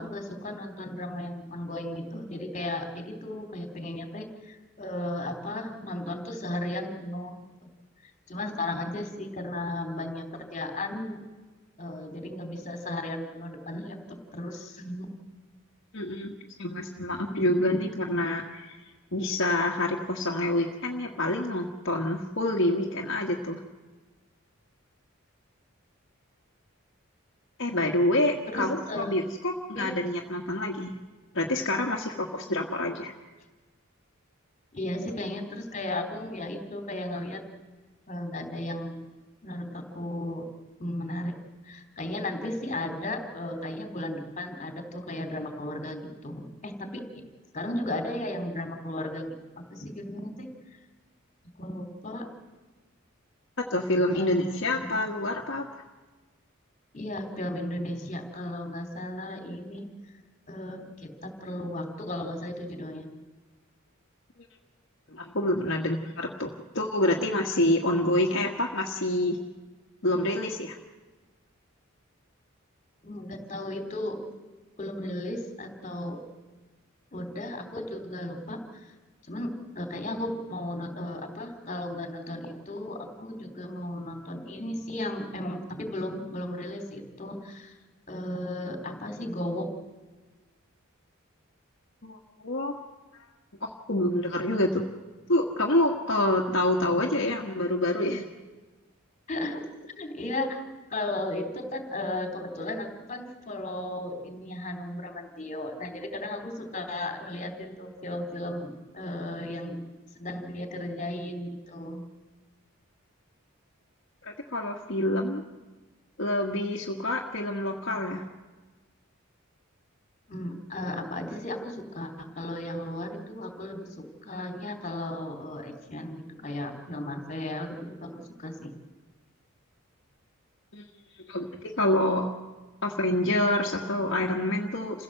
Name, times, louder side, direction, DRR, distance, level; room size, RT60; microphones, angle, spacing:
voice 1, 0.0-7.7 8.0-11.2 11.8-15.1 28.5-29.1 29.7-29.9 34.7-37.4 38.1-39.0 39.4-40.4 40.8-41.3 41.6-47.2 47.5-50.8 51.6-52.3 54.1-54.9 56.9-59.9 60.5-63.0 73.0-74.2 74.8-76.2 77.1-78.9 79.2-87.7 88.1-89.7 99.3-99.6 100.0-100.6 100.9-109.8 110.1-112.0 120.3-128.7, left 1 dB, 35° left, 6 dB, 3.3 m, -35 dB
voice 2, 15.9-23.6 27.6-30.9 31.3-33.1 53.7-55.8 65.1-69.4 70.0-70.8 92.0-92.2 92.4-92.7 93.1-93.2 93.6-94.8 95.3-98.3 114.2-115.4 116.2-118.3 130.7-130.8 131.1-132.3 132.8-135.0, left 1 dB, 60° left, 0 dB, 1.6 m, -27 dB
28.0 x 16.0 x 7.8 m, 1.3 s
head